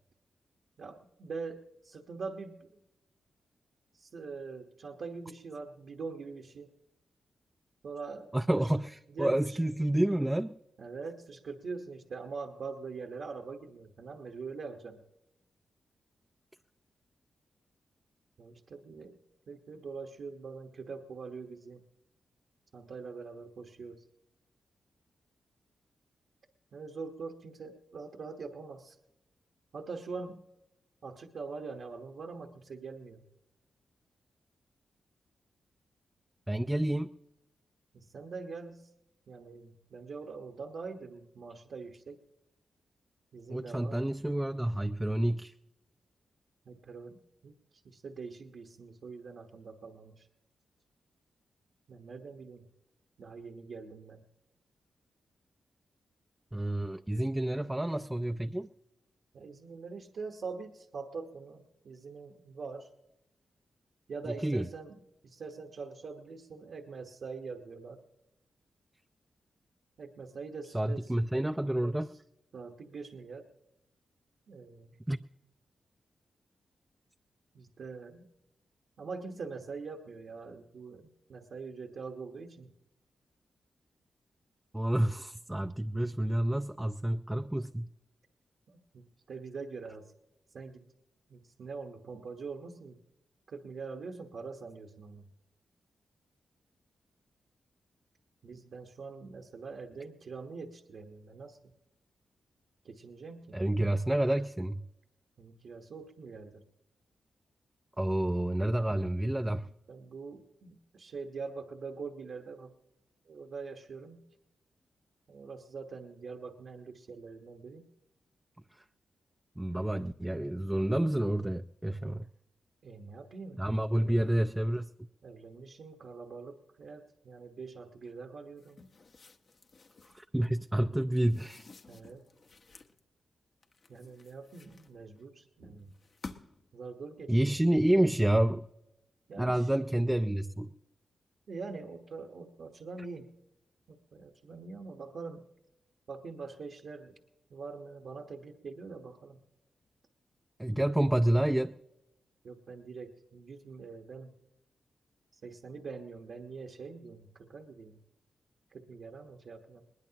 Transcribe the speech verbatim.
Ya be sırtında bir e, çanta gibi bir şey var. Bidon gibi bir şey. Sonra fış O, o direkt eski fış isim değil mi lan? evet fışkırtıyorsun işte ama bazı yerlere araba girmiyor falan mecbur öyle yapacaksın. Ya işte böyle sürekli dolaşıyoruz bazen köpek kovalıyor bizi. Çantayla beraber koşuyoruz. Yani zor zor kimse rahat rahat yapamaz. Hatta şu an açık da var yani alanı var ama kimse gelmiyor. Ben geleyim. E sen de gel yani bence or oradan daha iyidir. Maaşı da yüksek. İzin O de var. çantanın ismi bu arada Hyperonic. Hyperonic işte değişik bir isimmiş o yüzden aklımda kalmamış. Ben nereden bileyim? Daha yeni geldim ben. Hmm, izin günleri falan nasıl oluyor peki? Ya izinleri işte sabit hafta sonu izinin var. Ya da İki gün. istersen istersen çalışabilirsin. Ek mesai yazıyorlar. Ek mesai de Saatlik stres mesai ne kadar orada? saatlik beş milyar. Ee, işte ama kimse mesai yapmıyor ya. Bu mesai ücreti az olduğu için. Oğlum saatlik beş milyar nasıl az, sen kırık mısın? İşte bize göre az. Sen git ne olmuş pompacı olmuşsun. kırk milyar alıyorsun para sanıyorsun onu. Biz ben şu an mesela evde kiramı yetiştiremiyorum. Ben nasıl geçineceğim ki? Evin kirası ne kadar ki senin? Benim kirası otuz milyardır. Oo, nerede kalıyorsun? Villada mı? Ben bu şey Diyarbakır'da Gorgiler'de bak orada yaşıyorum. Orası zaten Diyarbakır'ın en lüks yerlerinden biri. Baba ya, zorunda mısın orada yaşamaya? E ne yapayım? Daha makul bir yerde yaşayabilirsin. Evlenmişim, kalabalık ev. Yani beş artı birde kalıyorum. beş artı bir. Evet. Yani ne yapayım? Mecbur. Yani zar zor geçiniyorum. İşin iyiymiş ya. Ya iş, Herhalde kendi evindesin. yani o, da, o açıdan iyi. O açıdan iyi ama bakalım. Bakayım başka işler var mı? Bana teklif geliyor da bakalım. E, Gel pompacılığa gel. Yok ben direkt yüz, e, ben sekseni beğeniyorum. Ben niye şey diyeyim? kırka gideyim. kırk milyara mı şey yapayım?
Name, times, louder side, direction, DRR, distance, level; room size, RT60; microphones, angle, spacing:
voice 1, 0.8-2.8 3.9-6.7 7.8-8.7 9.1-9.6 10.8-15.0 18.4-19.2 19.5-21.8 22.7-24.0 26.7-29.0 29.7-30.4 31.0-33.2 37.9-38.9 39.3-42.2 43.3-44.0 46.6-47.2 47.4-47.5 47.8-50.3 51.9-52.7 53.2-54.2 59.3-62.9 64.1-68.0 70.0-71.1 72.5-73.4 74.5-75.0 77.5-78.3 79.0-82.7 88.7-89.0 89.3-90.1 90.5-90.8 91.3-93.0 93.5-95.3 98.4-101.6 102.8-103.6 105.4-106.6 108.8-109.3 109.9-112.7 113.3-114.2 115.3-117.8 122.8-123.6 123.9-124.2 125.2-128.8 131.9-132.2 133.9-135.9 136.7-137.6 139.3-139.7 141.5-143.3 143.9-145.4 146.1-147.2 147.5-149.4 152.4-154.3 155.3-158.0 158.7-159.8, right 4 dB, 70° right, 1 dB, 1.1 m, -44 dB
voice 2, 8.3-10.5 36.5-37.1 43.5-45.5 56.5-58.7 64.4-64.7 70.7-72.2 75.1-75.2 84.7-87.9 103.5-104.9 108.0-109.7 118.7-118.8 119.6-122.3 123.6-124.9 130.1-131.6 137.3-138.6 139.4-140.7 150.6-151.8, right 1 dB, 10° right, 7 dB, 0.4 m, -29 dB
sound 1, 128.6-130.3 131.1-133.0 133.6-135.2 135.9-136.7, left 4 dB, 60° left, 1.0 m, -52 dB
20.5 x 19.5 x 2.9 m, 0.92 s
cardioid pair, 70°, 0 cm